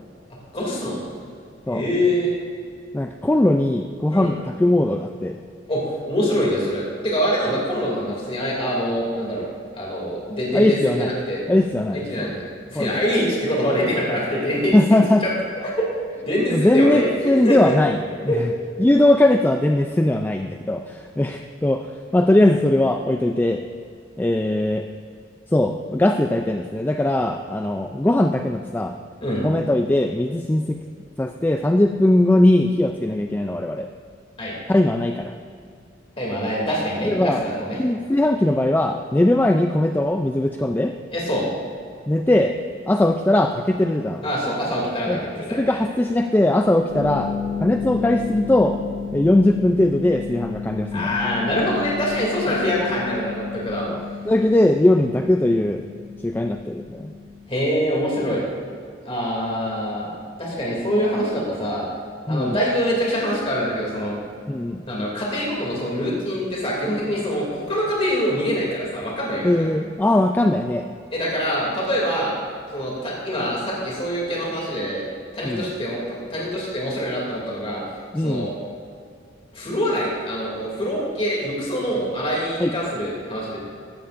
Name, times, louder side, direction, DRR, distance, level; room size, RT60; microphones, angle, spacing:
voice 1, 0.5-1.0 1.7-2.3 4.1-4.3 5.7-9.4 9.7-11.4 11.9-15.3 15.6-15.9 16.2-17.1 17.4-17.7 18.3-18.4 29.2-29.5 34.4-34.5 36.2-37.8 41.1-41.5 44.2-45.8 50.9-53.9 57.5-58.4 59.0-60.1 60.4-61.8 62.3-64.1 64.9-69.7 71.1-72.3 72.7-75.1 75.3-77.8 78.2-78.5 79.5-83.6, equal, 30° left, -4 dB, 2.6 m, -24 dB
voice 2, 2.9-5.4 10.5-11.1 11.5-12.3 12.7-12.9 14.7-15.2 16.5-18.0 18.2-18.5 18.8-21.8 22.1-23.6 24.2-24.8 25.5-29.0 29.4-30.8 31.2-33.9 34.7-35.3 37.0-37.4 37.8-40.9 42.1-42.6 42.9-44.2 45.1-45.2 45.5-47.3 47.6-48.8 49.1-51.1 53.9-55.8 56.2-57.1 62.3-62.6 64.5-64.8 69.4-70.9 75.4-75.7 78.1-78.5 82.6-82.7, left 1 dB, 10° left, 5 dB, 0.3 m, -20 dB
Harp, 46.9-57.4, left 6 dB, 45° right, 1.5 m, -32 dB
16.0 x 12.5 x 2.5 m, 2.3 s
head